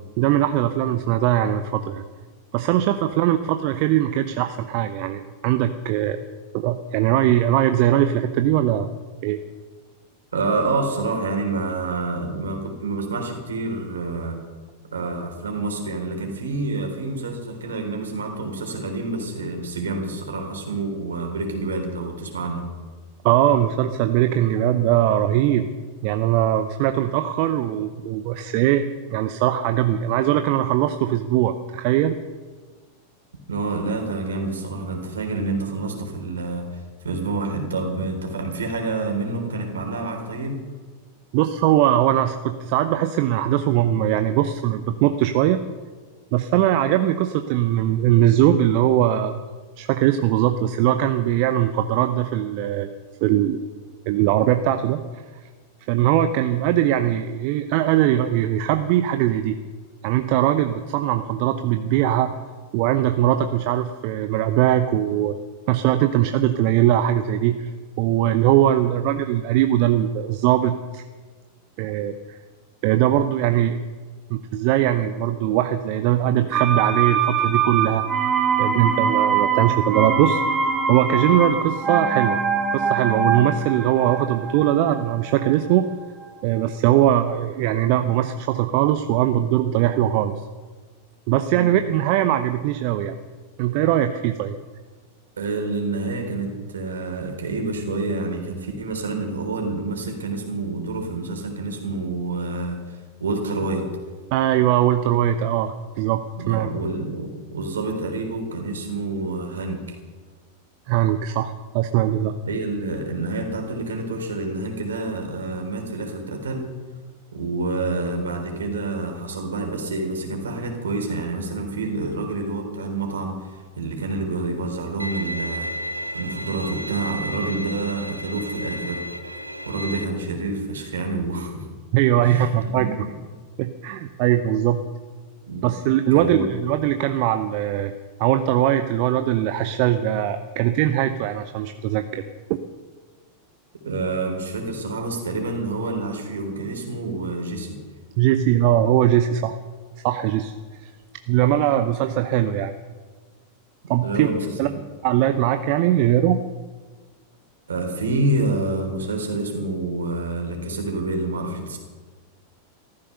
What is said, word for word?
ده من أحلى الأفلام اللي سمعتها يعني من فترة يعني. بس أنا شايف أفلام الفترة الأخيرة دي ما كانتش أحسن حاجة يعني. عندك آه، يعني رأي رأيك زي رأيي في الحتة دي ولا إيه؟ اه آه، الصراحة يعني ما ما, ما بسمعش كتير آه، آه، افلام مصري يعني. لكن في في مسلسل كده اجنبي سمعته، مسلسل قديم بس بس جامد الصراحة، اسمه بريكنج باد لو تسمع عنه. آه مسلسل بريكنج باد ده رهيب يعني. أنا سمعته متأخر و- وبس إيه يعني الصراحة عجبني. أنا عايز أقول لك إن أنا خلصته في أسبوع، تخيل. اه لا ده جامد الصراحة. انت فاكر ان انت خلصته في ال- في اسبوع واحد؟ طب انت فا- في حاجة منه كانت معلقة معاك طيب؟ بص هو هو أنا كنت ساعات بحس إن أحداثه م- يعني بص بتمط شوية. بس انا عجبني قصه ان ان الزوج اللي هو مش فاكر اسمه بالظبط، بس اللي هو كان بيعمل مخدرات ده في ال في ال العربيه بتاعته ده. فان هو كان قادر يعني ايه قادر يخبي حاجه زي دي. يعني انت راجل بتصنع مخدرات وبتبيعها، وعندك مراتك مش عارف مراقباك، وفي نفس الوقت انت مش قادر تبين لها حاجه زي دي. واللي هو الراجل قريبه ده الضابط، آه، ده برضو يعني انت ازاي يعني برضو واحد زي ده قادر تخبي عليه الفترة دي كلها ان انت ما ما بتعملش مخدرات. بص هو كجنرال قصة حلوة، قصة حلوة. والممثل اللي هو واخد البطولة ده انا مش فاكر اسمه، آه، بس هو يعني لا ممثل شاطر خالص وقام بالدور بطريقة حلوة خالص. بس يعني النهاية ما عجبتنيش قوي يعني. انت ايه رأيك فيه طيب؟ النهاية كانت آه، كئيبة شوية يعني. كان في مثلا اللي هو الممثل كان اسمه، دوره في المسلسل كان اسمه آه، والتر وايت. ايوه والتر وايت، اه بالظبط آه، تمام. وال- والضابط قريبه كان اسمه هانك. هانك صح، اسمع دلوقتي. هي ال- النهاية بتاعته اللي كانت وحشة، لأن هانك ده آه، مات في الآخر، اتقتل. وبعد كده حصل بقى، بس بس كان في حاجات كويسة يعني. مثلا في الراجل اللي هو بتاع المطعم، اللي كان اللي بيوزع لهم ال- المخدرات وبتاع، الراجل ده قتلوه في الآخر. والراجل ده كان شرير فشخ يعني و- ايوه ايوه انا فاكره. ايوه بالظبط. بس ال- الواد كان ال- الواد اللي كان مع ال- مع والتر وايت اللي هو الواد الحشاش ده، كانت ايه نهايته يعني عشان مش متذكر. آه، مش فاكر الصراحة، بس تقريبا هو اللي عاش فيه، وكان اسمه آه، جيسي. جيسي، اه هو جيسي صح. صح جيسي. لما انا مسلسل حلو يعني. طب في لا مسلسلات مسلسل. علقت معاك يعني غيره؟ آه، في آه، مسلسل اسمه آه، لا كاسا دي بابيل، ما اعرفش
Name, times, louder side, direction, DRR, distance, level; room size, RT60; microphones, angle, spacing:
voice 1, 0.2-2.0 2.5-6.2 6.5-8.9 9.2-9.4 23.2-25.7 26.0-32.2 41.3-45.6 46.3-49.4 49.8-52.9 53.2-53.6 54.1-55.2 55.9-59.6 60.0-62.3 62.7-65.4 65.7-67.7 68.0-71.0 71.8-72.4 72.8-73.8 74.3-78.0 78.6-80.4 80.9-82.4 82.7-85.9 86.4-90.4 91.3-93.1 93.6-94.6 104.3-106.7 110.9-112.3 131.9-132.9 133.6-134.8 135.6-137.9 138.2-142.2 142.5-142.6 148.2-149.5 150.0-150.5 151.3-152.7 153.9-154.3 154.6-154.7 155.0-156.4, right 12 dB, 45° right, 9 dB, 0.7 m, -20 dB
voice 2, 10.3-14.4 14.9-22.6 33.5-40.6 91.5-91.8 95.4-103.8 106.4-109.8 112.1-116.7 117.3-125.7 126.1-129.0 129.7-131.7 132.2-133.0 135.5-135.7 136.1-136.5 143.8-147.8 154.0-154.5 157.7-161.8, right 3 dB, 70° right, 3 dB, 3.7 m, -28 dB
sound 1, 76.5-86.2 86.5-86.6, right 6 dB, 20° right, 1.3 m, -23 dB
Bowed string instrument, 125.0-130.0, equal, 85° right, 1.0 m, -32 dB
15.0 x 13.5 x 6.7 m, 1.4 s
figure-of-eight pair, 90°, 0 cm